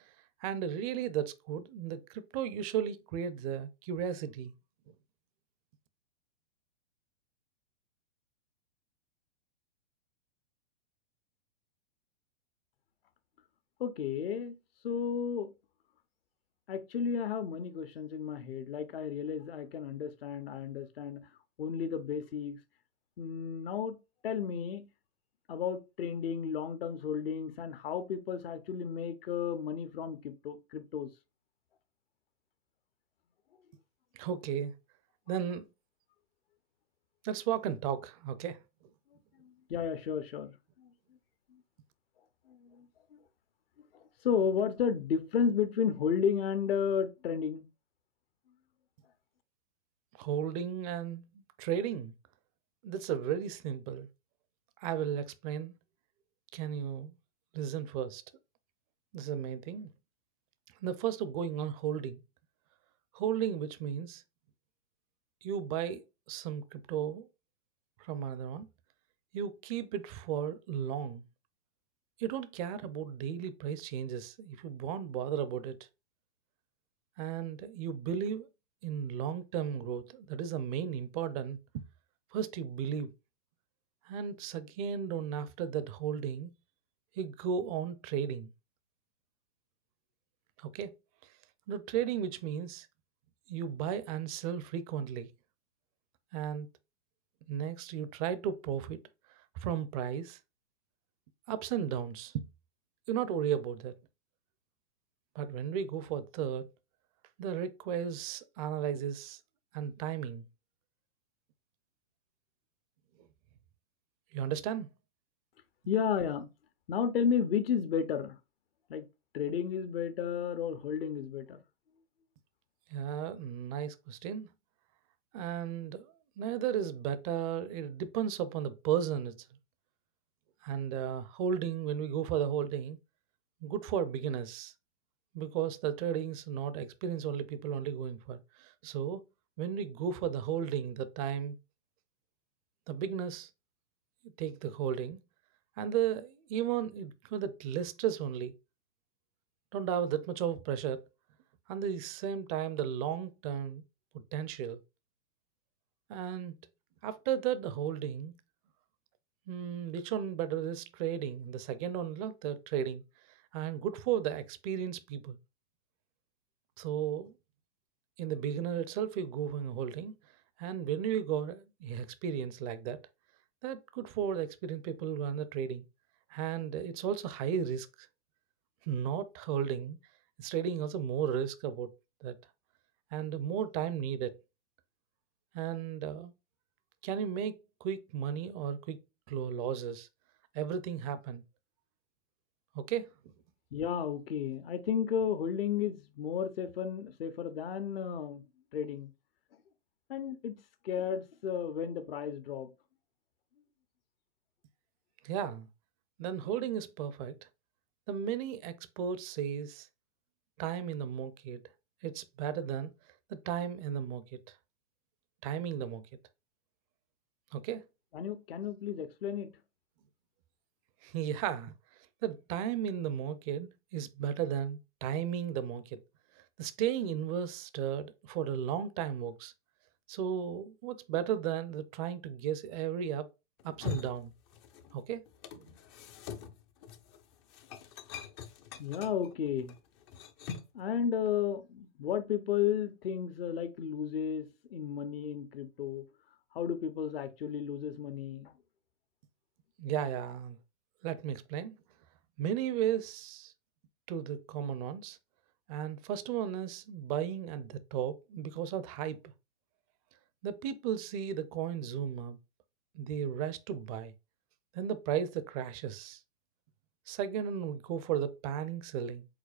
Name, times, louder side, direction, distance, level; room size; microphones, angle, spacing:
voice 1, 0.4-4.5 34.1-34.7 35.3-35.7 37.2-38.6 50.2-51.3 51.6-52.1 52.8-54.1 54.8-55.7 56.5-57.2 57.5-58.2 59.1-59.9 60.8-62.2 63.1-64.2 65.4-67.3 68.0-68.7 69.3-71.2 72.2-75.8 77.2-78.5 78.8-81.8 82.3-83.1 84.1-86.5 87.2-88.5 90.6-90.9 91.7-92.9 93.5-95.3 96.3-96.7 97.5-99.0 99.6-100.4 101.5-102.4 103.1-103.9 105.4-106.7 107.4-109.4 109.7-110.5 114.3-114.9 122.9-124.5 125.3-129.3 130.6-133.0 133.6-134.7 135.3-139.2 139.6-141.6 142.9-143.5 144.4-145.2 145.8-148.5 149.7-151.1 151.7-153.8 154.3-154.8 156.1-156.6 157.0-158.4 159.5-163.0 163.5-165.4 166.8-167.3 168.2-170.1 170.6-173.0 173.6-175.8 176.3-178.1 178.9-180.0 180.4-181.9 182.2-182.4 183.1-184.4 185.5-186.3 187.0-189.0 189.3-190.1 190.5-191.4 192.7-193.1 205.2-205.7 206.2-207.4 208.1-209.9 210.6-211.6 212.0-212.9 213.3-214.2 215.4-216.0 217.5-217.8 221.0-221.7 222.2-226.0 226.6-229.5 230.1-233.3 233.6-234.3 234.9-235.2 235.5-235.7 249.8-250.6 251.0-251.8 252.4-253.5 254.1-255.2 255.7-259.2 260.4-262.4 262.9-264.1 264.7-266.2 267.1-269.3, right 9 dB, 30° right, 0.5 m, -34 dB
voice 2, 13.8-14.6 14.8-15.5 16.7-21.3 21.6-22.6 23.2-24.0 24.2-24.8 25.5-31.1 39.3-40.9 41.5-41.6 42.5-43.2 44.2-47.7 115.9-116.5 116.9-118.4 118.9-119.1 119.3-121.6 193.7-198.5 198.7-199.1 200.1-200.6 200.8-202.7 218.1-219.5 238.8-239.7 240.7-246.0 246.5-248.5, left 7 dB, 55° left, 0.8 m, -33 dB
sound 1, 233.6-235.0 235.3-240.8, left 7 dB, 25° left, 0.4 m, -44 dB
4.9 x 3.9 x 2.4 m
figure-of-eight pair, 115°, 34 cm